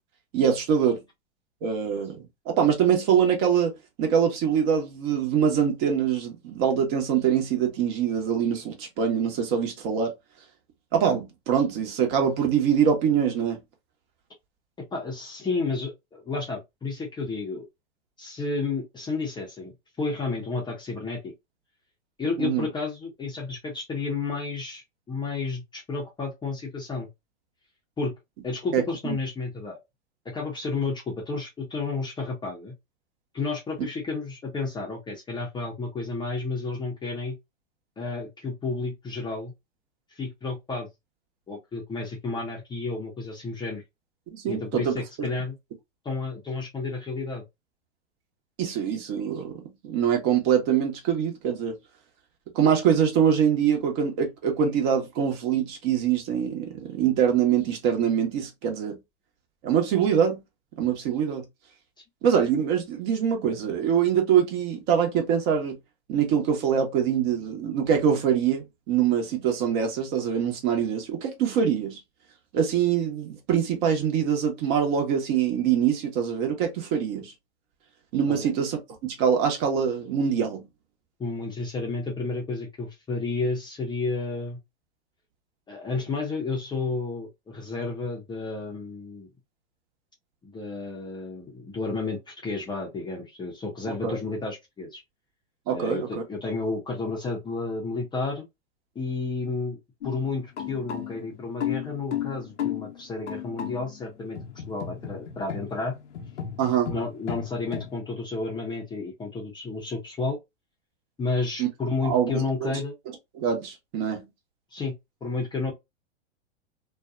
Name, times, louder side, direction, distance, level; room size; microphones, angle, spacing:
voice 1, 0.3-1.0 1.6-10.1 10.9-13.6 22.4-22.7 28.7-29.1 44.3-44.9 48.6-51.7 52.5-59.0 59.6-60.4 60.8-61.4 62.2-65.8 66.1-72.0 72.5-77.3 78.1-80.7 94.0-94.2 95.7-96.1 106.6-106.9 111.6-111.7 112.1-112.8 113.3-114.3, right 8 dB, 45° right, 1.0 m, -24 dB
voice 2, 14.9-17.6 18.2-19.7 20.0-21.3 22.2-27.1 28.0-28.1 28.4-29.8 30.3-32.7 33.3-37.4 38.0-39.5 40.1-40.9 41.5-43.8 44.5-45.6 46.0-47.4 78.3-78.5 81.2-84.6 85.7-89.3 90.4-95.0 95.7-98.4 98.9-99.8 100.0-106.0 106.9-110.4 111.2-112.9 114.7-114.9 115.2-115.7, left 3 dB, 15° left, 0.6 m, -31 dB
sound 1, 100.0-108.0, left 9 dB, 80° left, 0.7 m, -34 dB
2.6 x 2.2 x 2.4 m
hypercardioid pair, 110°, 34 cm